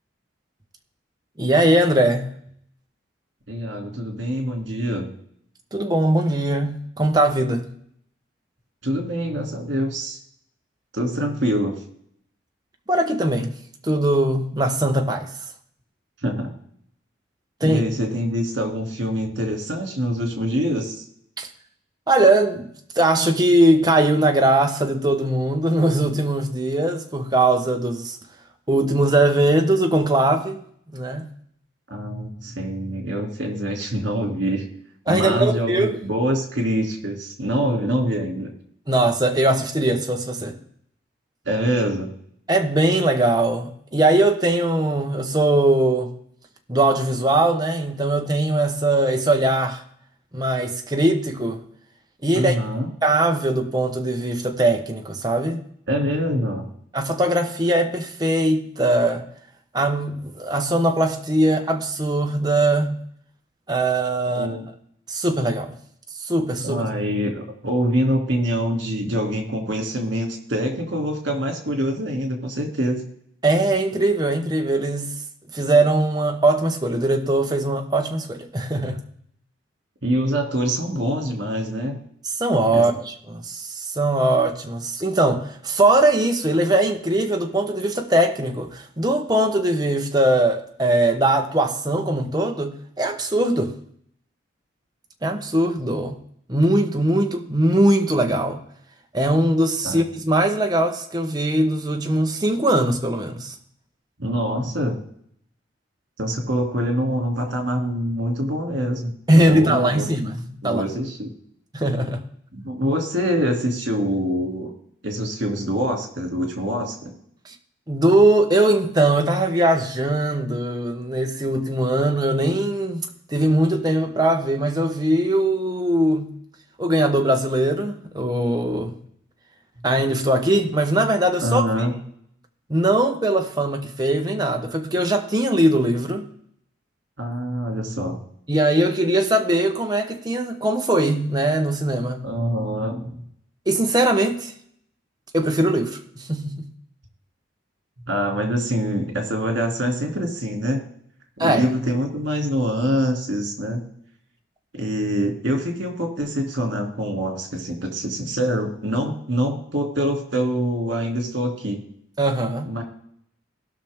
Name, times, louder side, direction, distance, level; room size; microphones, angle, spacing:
voice 1, 1.4-2.3 5.7-7.6 12.9-13.5 13.8-15.3 17.6-17.8 21.4-21.5 22.1-22.7 22.9-28.2 28.7-30.6 30.9-31.3 35.1-36.0 38.9-40.5 42.5-46.1 46.7-49.8 50.3-51.6 52.2-52.6 53.0-55.6 56.9-59.2 59.7-63.0 63.7-64.6 65.1-65.8 66.2-66.8 73.4-75.1 75.5-79.0 82.4-93.7 95.2-96.2 96.5-98.6 99.1-103.5 109.3-110.8 111.7-112.2 117.4-117.5 117.9-126.3 126.8-129.0 129.8-131.6 132.7-136.3 138.5-142.2 143.7-144.5 145.3-146.6 151.4-151.7 162.2-162.7, right 1 dB, 20° right, 1.0 m, -20 dB
voice 2, 3.5-5.1 8.8-10.2 10.9-11.7 16.2-16.5 17.6-21.0 31.9-34.6 35.1-38.5 41.5-42.1 52.3-52.9 55.9-56.7 64.4-64.7 66.6-73.0 80.0-82.0 82.7-82.8 99.8-100.0 104.2-105.0 106.2-110.1 110.6-111.3 112.5-114.7 115.0-117.1 131.4-132.0 137.2-138.2 142.2-143.1 148.1-150.8 151.4-153.8 154.7-161.8 162.7-162.8, equal, 70° right, 2.6 m, -25 dB
16.5 x 5.8 x 3.6 m
head